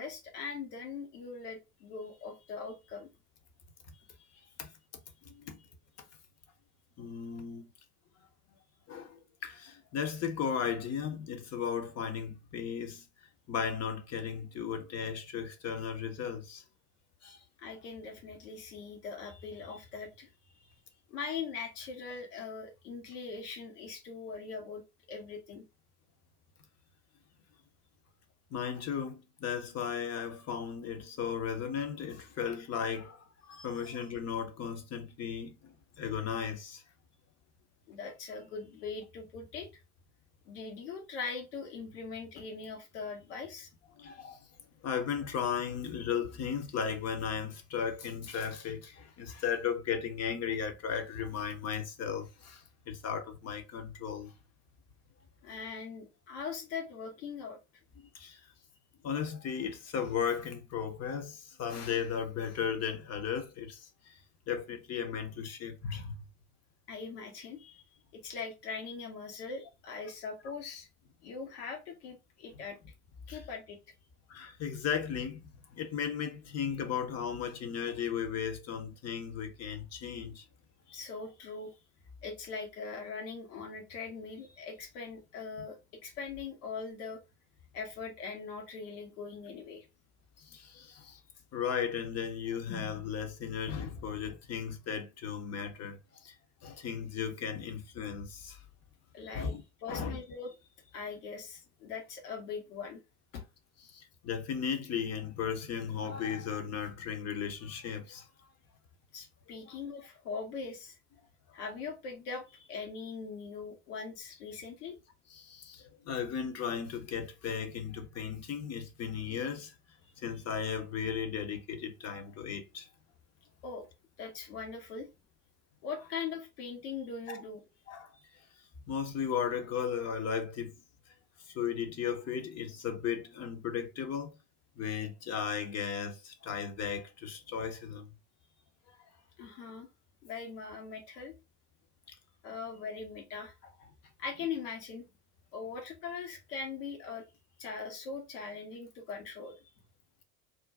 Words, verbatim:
rest and then you let go of the outcome. Mm, that's the core idea. It's about finding peace by not getting too attached to external results. I can definitely see the appeal of that. My natural uh, inclination is to worry about everything. Mine too. That's why I found it so resonant. It felt like permission to not constantly agonize. That's a good way to put it. Did you try to implement any of the advice? I've been trying little things like when I am stuck in traffic, instead of getting angry, I try to remind myself it's out of my control. And how's that working out? Honestly, it's a work in progress. Some days are better than others. It's definitely a mental shift. I imagine it's like training a muscle. I suppose you have to keep it at keep at it. Exactly. It made me think about how much energy we waste on things we can't change. So true. It's like uh, running on a treadmill, expend uh, expending all the effort and not really going anywhere. Right, and then you have less energy for the things that do matter, things you can influence. Like personal growth, I guess that's a big one. Definitely, and pursuing hobbies or nurturing relationships. Speaking of hobbies, have you picked up any new ones recently? I've been trying to get back into painting. It's been years since I have really dedicated time to it. Oh, that's wonderful. What kind of painting do you do? Mostly watercolor. I like the fluidity of it. It's a bit unpredictable, which I guess ties back to stoicism. Uh-huh. By ma- metal, uh, very meta. I can imagine. Uh, watercolors can be uh, cha- so challenging to control.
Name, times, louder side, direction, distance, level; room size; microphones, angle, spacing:
voice 1, 0.0-3.1 17.6-20.3 20.5-20.8 21.1-24.8 25.1-25.7 37.9-39.8 40.4-43.7 55.4-57.6 66.9-67.8 68.1-70.9 71.2-72.8 73.3-73.8 80.9-81.8 82.2-87.2 87.7-89.8 99.1-99.5 99.8-100.5 100.9-103.0 103.3-103.4 109.1-111.0 111.5-115.0 120.0-120.1 123.6-123.9 124.2-125.1 125.8-127.6 128.1-128.2 139.4-139.9 140.2-141.4 142.4-143.9 144.2-145.1 145.5-147.3 147.6-149.6, left 5 dB, 75° left, 1.0 m, -41 dB
voice 2, 5.2-5.6 7.0-7.7 8.9-13.1 13.5-16.6 17.2-17.4 19.7-19.8 28.5-36.8 44.0-44.5 44.8-54.3 58.1-58.4 59.0-64.2 64.5-66.2 73.3-73.4 74.3-80.5 90.4-91.2 91.5-96.3 96.6-98.6 99.3-99.6 99.9-100.2 103.9-108.3 109.6-109.8 111.5-111.6 115.3-119.7 120.2-122.9 127.3-127.4 127.9-128.1 128.9-130.7 131.4-134.4 134.8-138.2 138.9-139.0, left 7 dB, 35° left, 0.7 m, -36 dB
2.5 x 2.2 x 3.3 m
hypercardioid pair, 70°, 47 cm